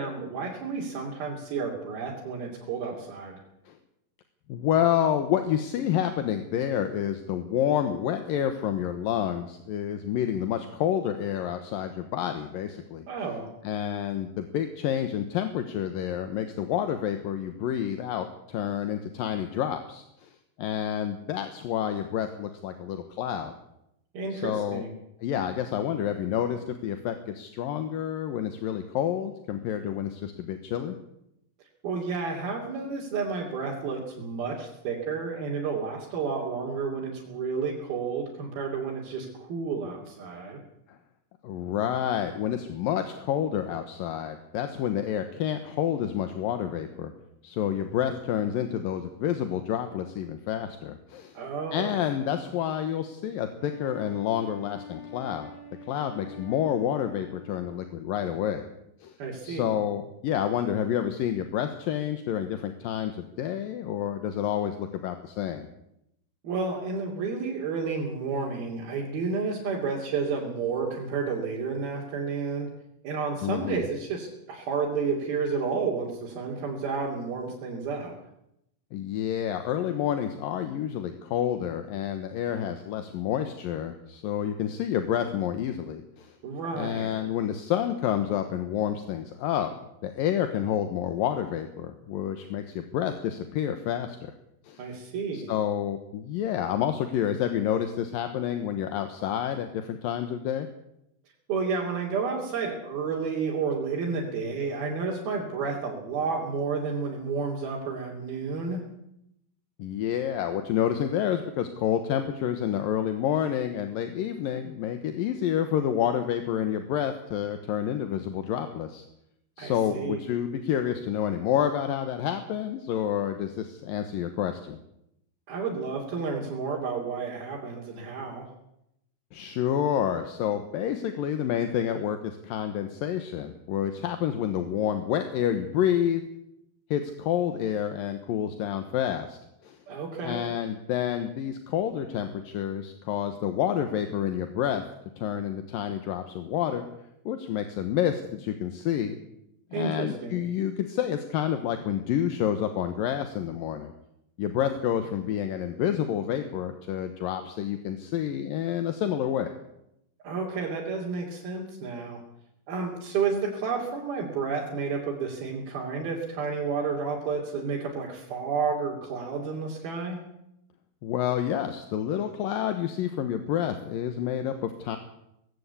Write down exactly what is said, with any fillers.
Um, why can we sometimes see our breath when it's cold outside? Well, what you see happening there is the warm, wet air from your lungs is meeting the much colder air outside your body, basically. Oh, And the big change in temperature there makes the water vapor you breathe out turn into tiny drops. And that's why your breath looks like a little cloud. So, interesting. yeah, I guess I wonder, have you noticed if the effect gets stronger when it's really cold compared to when it's just a bit chilly? Well, yeah, I have noticed that my breath looks much thicker and it'll last a lot longer when it's really cold compared to when it's just cool outside. Right. When it's much colder outside, that's when the air can't hold as much water vapor. So your breath turns into those visible droplets even faster. Oh, And that's why you'll see a thicker and longer lasting cloud. The cloud makes more water vapor turn to liquid right away. I see. So, yeah, I wonder, have you ever seen your breath change during different times of day, or does it always look about the same? Well, in the really early morning, I do notice my breath shows up more compared to later in the afternoon. And on some days, Mhm. it's just hardly appears at all once the sun comes out and warms things up. Yeah, early mornings are usually colder and the air has less moisture, so you can see your breath more easily. Right. And when the sun comes up and warms things up, the air can hold more water vapor, which makes your breath disappear faster. I see. So, yeah, I'm also curious, have you noticed this happening when you're outside at different times of day? Well, yeah, when I go outside early or late in the day, I notice my breath a lot more than when it warms up around noon. Yeah, what you're noticing there is because cold temperatures in the early morning and late evening make it easier for the water vapor in your breath to turn into visible droplets. I So, would see. you be curious to know any more about how that happens, or does this answer your question? I would love to learn some more about why it happens and how. Sure. So basically, the main thing at work is condensation, which happens when the warm, wet air you breathe hits cold air and cools down fast. Okay. And then these colder temperatures cause the water vapor in your breath to turn into tiny drops of water, which makes a mist that you can see. And you, Interesting. you could say it's kind of like when dew shows up on grass in the morning. Your breath goes from being an invisible vapor to drops that you can see in a similar way. Okay, that does make sense now. Um, so is the cloud from my breath made up of the same kind of tiny water droplets that make up like fog or clouds in the sky? Well, yes, the little cloud you see from your breath is made up of tiny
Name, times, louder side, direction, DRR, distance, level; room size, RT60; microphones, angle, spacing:
voice 1, 0.0-3.4 13.1-13.5 24.1-24.9 31.8-40.6 51.3-52.0 59.2-59.7 66.4-72.7 73.0-78.1 86.4-87.1 94.8-95.5 101.5-108.8 119.6-120.2 125.5-128.5 139.9-140.4 149.7-150.4 160.2-162.2 162.7-170.2, right 5 dB, 85° right, -3 dB, 4.9 m, -31 dB
voice 2, 4.5-13.1 13.6-20.3 20.6-23.5 24.3-24.8 25.2-31.0 41.4-47.1 47.4-51.4 51.7-55.5 55.9-58.7 59.0-59.1 59.4-65.7 73.4-73.9 78.9-86.3 86.8-89.7 90.0-94.3 94.6-94.8 95.3-100.7 109.8-119.0 119.6-124.8 129.3-136.2 136.9-139.4 139.6-139.8 140.2-144.9 145.2-146.8 147.3-149.2 149.7-153.9 154.4-159.5 171.0-175.0, left 10 dB, 75° left, 8 dB, 2.9 m, -29 dB
Wind instrument woodwind instrument, 53.6-57.9, left 4 dB, 15° left, 2.5 m, -45 dB
20.0 x 16.0 x 8.4 m, 0.80 s
omnidirectional pair, 4.2 m